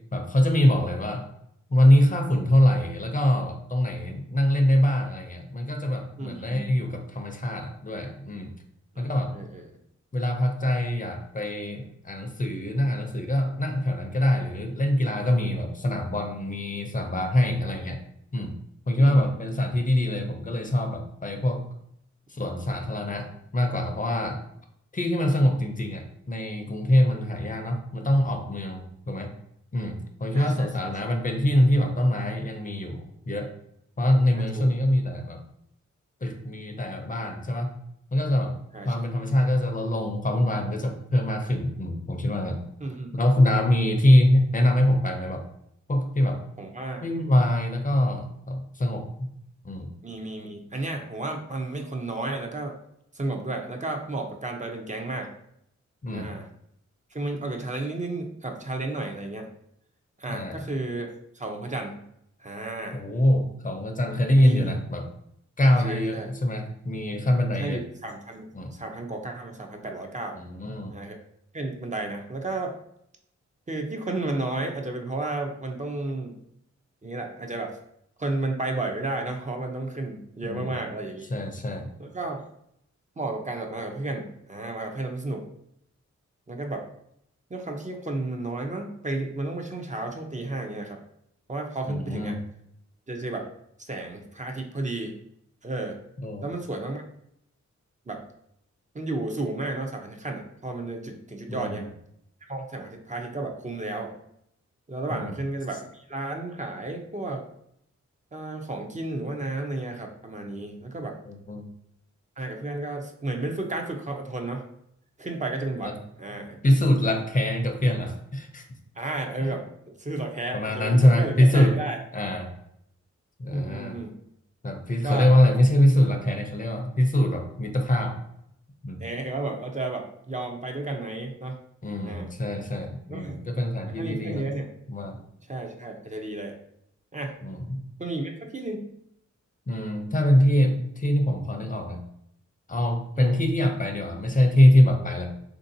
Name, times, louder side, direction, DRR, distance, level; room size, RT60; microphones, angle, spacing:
voice 1, 0.1-1.3 1.7-8.5 9.0-9.4 10.1-18.0 18.3-18.5 18.9-21.6 22.3-24.4 24.9-29.3 29.7-33.5 34.0-35.4 36.2-37.8 38.1-42.7 43.1-45.4 45.9-46.4 47.0-49.3 49.6-49.9 56.0-56.4 60.3-60.6 62.9-65.1 65.6-67.8 68.5-68.7 70.4-70.9 80.4-80.7 81.3-81.9 91.9-92.4 96.2-96.5 101.5-101.8 105.1-105.4 111.3-111.7 115.8-115.9 116.6-118.6 119.4-119.5 120.5-121.8 122.1-122.5 123.4-124.0 124.6-128.2 128.8-129.0 131.8-134.5 134.9-135.2 137.4-137.9 139.7-142.0 142.7-145.3, left 1 dB, 30° left, 5 dB, 0.6 m, -24 dB
voice 2, 6.2-6.9 8.9-9.7 19.0-19.3 30.3-30.9 34.3-34.7 38.7-38.9 42.8-43.1 46.6-47.0 50.0-52.8 53.1-55.3 56.1-56.5 57.1-59.5 60.2-61.1 61.3-62.0 62.4-63.0 64.4-64.8 65.6-66.3 67.6-70.4 70.9-71.2 71.5-72.8 73.7-76.4 77.0-77.8 78.2-81.3 82.0-82.5 83.2-85.4 86.5-86.8 87.5-91.0 91.5-92.4 93.1-93.5 93.8-95.1 95.6-96.0 96.4-97.0 98.1-98.2 98.9-101.9 102.5-104.1 104.9-107.4 108.3-111.2 112.4-114.6 115.2-116.6 119.0-122.0 123.5-124.2 125.0-125.3 129.0-131.6 132.0-132.3 133.1-133.4 133.9-134.7 135.5-136.6 137.1-137.3 138.0-138.9 143.2-143.4, right 2 dB, 25° right, 3 dB, 0.6 m, -32 dB
3.6 x 2.6 x 2.6 m, 0.73 s
cardioid pair, 65°, 29 cm